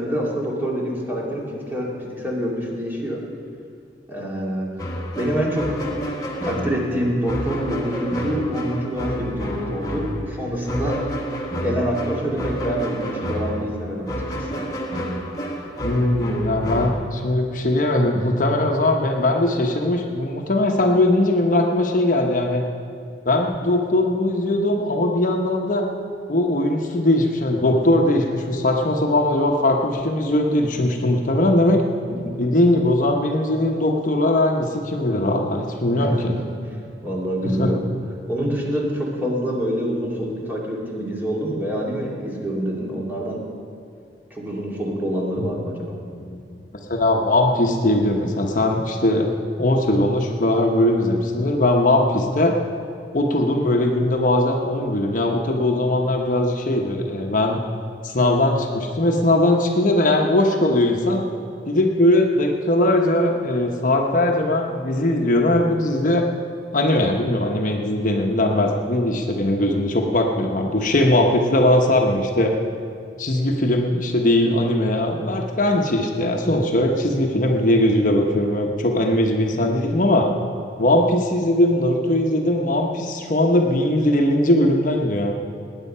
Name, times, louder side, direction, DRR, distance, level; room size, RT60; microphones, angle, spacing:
voice 1, 0.0-3.2 4.1-4.7 5.2-5.8 6.4-11.2 11.6-14.6 36.0-36.6 37.0-37.8 38.3-43.5 44.3-46.0, equal, 10° right, -3 dB, 2.4 m, -26 dB
sound 1, 4.8-16.9, equal, 20° left, 1.6 m, -29 dB
voice 2, 15.8-22.6 23.2-25.8 26.3-31.8 32.4-36.3 37.6-37.7 45.4-45.5 46.1-46.6 46.9-49.3 49.6-52.6 53.1-57.6 58.0-61.2 61.7-66.2 66.7-72.5 73.2-80.3 80.8-85.3, left 1 dB, 50° left, 2 dB, 1.0 m, -20 dB
19.5 x 9.1 x 5.6 m, 2.4 s
head